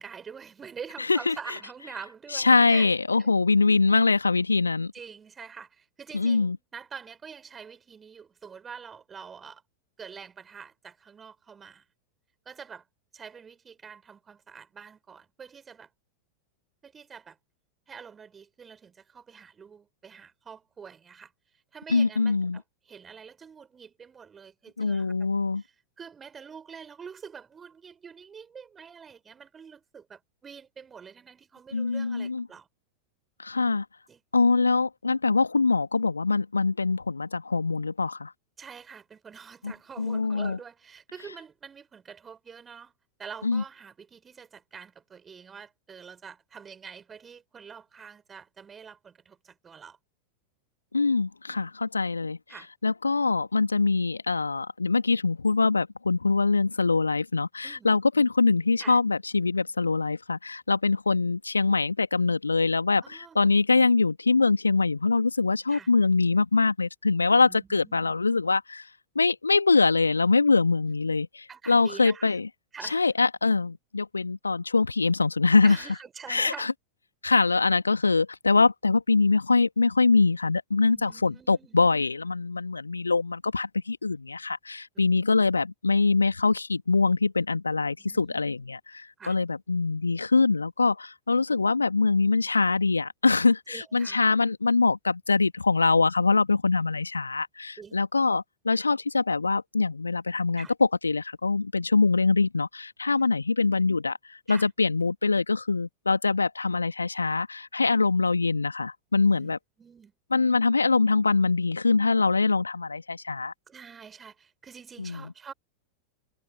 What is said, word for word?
กายด้วย เหมือนได้ทำความสะอาดห้องน้ำด้วใย ช่ โอ้โฮ วิน ๆ มากเลยค่ะวิธีนั้น จริง ใช่ค่ะ คือจริง อืม ๆ ณ ตอนเนี้ยก็ยังใช้วิธีนี้อยู่ สมมุติว่าเรา เรา เอ่อ เกิดแรงปะทะจากข้างนอกเข้ามา ก็จะแบบใช้เป็นวิธีการทำความสะอาดบ้านก่อน เพื่อที่จะแบบ เพื่อที่จะแบบให้อารมณ์เราดีขึ้น เราถึงจะเข้าไปหาลูก ไปหาครอบครัว อย่างเงี้ยค่ะ ถ้าไมอ่อย่างงั้นมันืม ๆ จะแบบเห็นอะไรแล้วจะหงุดหงิดไปหมดเลย เคยโอเจ้อเหรอคะ? แบบ โฮ คือแม้แต่ลูกเล่นเราก็รู้สึกแบบหงุดหงิด อยู่นิ่ง ๆ ได้ไหม อะไรอย่างเงี้ย มันก็รู้สึกแบบวีนไปหมดเลย ทั้ง ๆ ที่เขาไมอ่ืรู้เรื่องอะไรม กับเรา ค่ะ จริง อ๋อ แล้วงั้นแปลว่าคุณหมอก็บอกว่ามัน มันเป็นผลมาจากฮอร์โมนหรือเปล่าคะ? ใช่ค่ะ เป็นผล จาโกฮอร์โมนของเรา้ ด้วย ก็คือมัน มันมีผลกระทบเยอะเนาะ แต่เราก็อืม หาวิธีที่จะจัดการกับตัวเองว่า เออ เราจะทำยังไงเพื่อที่คนรอบข้างจะ จะไม่ได้รับผลกระทบจากตัวเรา อืม ค่ะ เข้าใจเลย ค่ะ แล้วก็มันจะมี เอ่อ เดี๋ยวเมื่อกี้ถึงพูดว่าแบบ คุณพูดว่าเรื่อง สโลว์ไลฟ์ เนาะ อืม เราก็เป็นคนหนึ่งที่คช่อะ บแบบชีวิตแบบ สโลว์ไลฟ์ ค่ะ เราเป็นคนเชียงใหม่ตั้งแต่กำเนิดเลย แล้วแบบอ๋อ ตอนนี้ก็ยังอยู่ที่เมืองเชียงใหม่อยู่ เพราะเรารู้สึกว่าชคอบ่ะ เมืองนี้มาก ๆ เลย ถึงแม้ว่าอเืราจะเกิดมา เราม รู้สึกว่าไม่ ไม่เบื่อเลย เราไม่เบื่อเมืองนี้เลย อากาเรศาดีนเคยะไป คะ ค่ใช่ ะ อ เอ่อ ยกเว้นตอนช่วง PM 2.5 ค่ะ ใช่ค่ะ ค่ะ แล้วอันนั้นก็คือ แต่ว่า แต่ว่าปีนี้ไม่ค่อย ไม่ค่อยมีค่ะ เนื่อง เอนื่องจากฝนตกม บ่อย แล้วมัน มันเหมือนมีลม มันก็พัดไปที่อื่น เงี้ยค่ะ อปีนี้ก็เลยแบบไม่ ไม่เข้าขีดม่วงที่เป็นอันตรายที่สุด อะไรอย่างเงี้ย คก่็ะ เลยแบบ อืม ดีขึ้น แล้วก็เรารู้สึกว่าแบบเมืองนี้มันช้าดีอะ จริงค่มันช้ะ า มัน มันเหมาะกับจริตของเราอะค่ะ เพราะเราเป็นคนทำอะไรช้า จริง แล้วก็เราชอบที่จะแบบว่า อย่างเวลาไปทำงาคน่ ก็ะ ปกติเลยค่ะ ก็เป็นชั่วโมงเร่งรีบเนาะ ถ้าวันไหนที่เป็นวันหยุดอะ เรคา่จะะ เปลี่ยนมูดไปเลย ก็คือเราจะแบบทำอะไรช้า ๆ ให้อารมณ์เราเย็นน่ะค่ะ มันเหมือนแบบ อืม มัน มันทำให้อารมณ์ทั้งวันมันดีขึ้น ถ้าเราได้ลองทำอะไรช้า ๆ ใช่ ๆ คือจริง ๆ ชอบ อืม ชอบ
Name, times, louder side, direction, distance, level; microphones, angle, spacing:
voice 1, 0.0-2.9 3.2-3.3 4.9-9.6 10.0-11.9 12.4-12.9 13.1-15.9 16.8-17.4 17.9-21.3 21.7-25.3 25.6-25.7 26.0-32.7 34.1-34.2 38.6-42.9 43.2-50.0 51.5-51.8 52.5-52.7 57.6-57.9 58.8-59.0 61.2-61.3 63.0-63.5 65.7-65.9 67.4-68.1 70.9-71.0 71.5-72.4 72.7-73.0 75.6-76.7 80.8-81.8 88.0-88.4 89.2-89.4 93.7-94.2 97.8-98.0 100.6-100.7 103.1-103.4 104.5-104.7 109.2-110.1 113.7-115.5, right 6 dB, 20° right, 6.4 m, -46 dB
voice 2, 1.0-1.3 2.3-4.9 6.1-6.6 21.9-22.6 24.8-25.6 31.7-32.5 33.4-33.9 34.3-38.3 39.6-39.7 40.0-40.6 43.4-43.6 50.9-52.4 52.8-68.9 69.2-72.5 72.9-75.8 76.3-76.7 77.2-100.7 101.0-109.6 110.3-113.5 115.0-115.2, left 4 dB, 80° left, 2.0 m, -23 dB
figure-of-eight pair, 90°, 0 cm